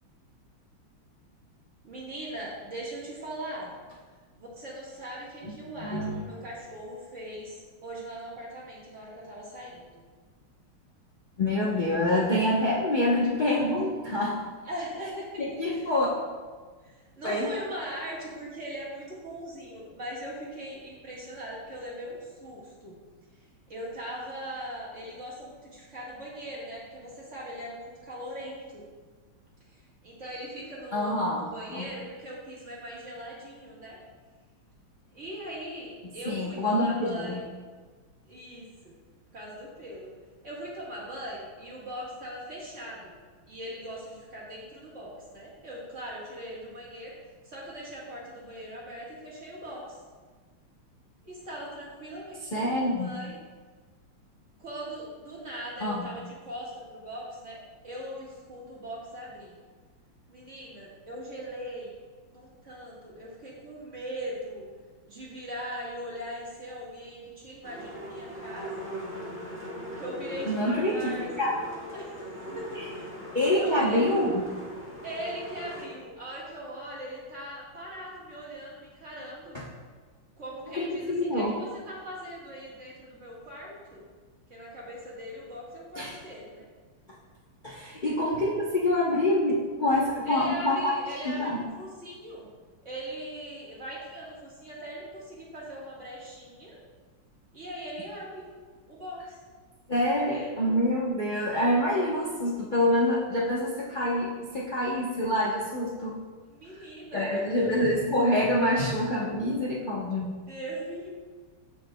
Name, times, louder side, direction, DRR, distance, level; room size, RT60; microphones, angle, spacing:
voice 1, 1.8-3.7 4.4-10.0 14.6-15.4 16.8-23.0 23.7-28.8 29.7-34.0 35.1-37.5 38.3-38.9 39.3-40.1 40.4-43.2 43.5-47.1 47.4-50.0 51.2-53.4 54.6-57.6 57.8-59.6 60.3-61.9 62.3-64.7 65.1-68.9 70.0-71.3 71.9-73.1 73.5-74.0 75.0-79.6 80.4-84.0 84.5-86.7 90.2-92.5 92.8-96.8 97.5-98.4 98.9-99.4 100.2-100.6 106.5-107.2 110.5-111.1, equal, 35° right, -5 dB, 1.7 m, -40 dB
voice 2, 5.8-6.2 11.4-14.4 15.6-16.1 17.2-17.5 30.9-31.9 36.3-37.4 52.5-53.1 55.8-56.1 70.5-71.5 72.7-72.8 73.3-74.4 79.5-79.6 80.7-81.6 85.9-86.1 87.6-90.9 91.2-91.6 99.9-106.2 107.1-110.3, left 1 dB, 75° left, -5 dB, 0.4 m, -26 dB
sound 1, 67.6-75.8, equal, 5° right, 1.1 m, -40 dB
13.5 x 5.0 x 2.2 m, 1.4 s
omnidirectional pair, 2.4 m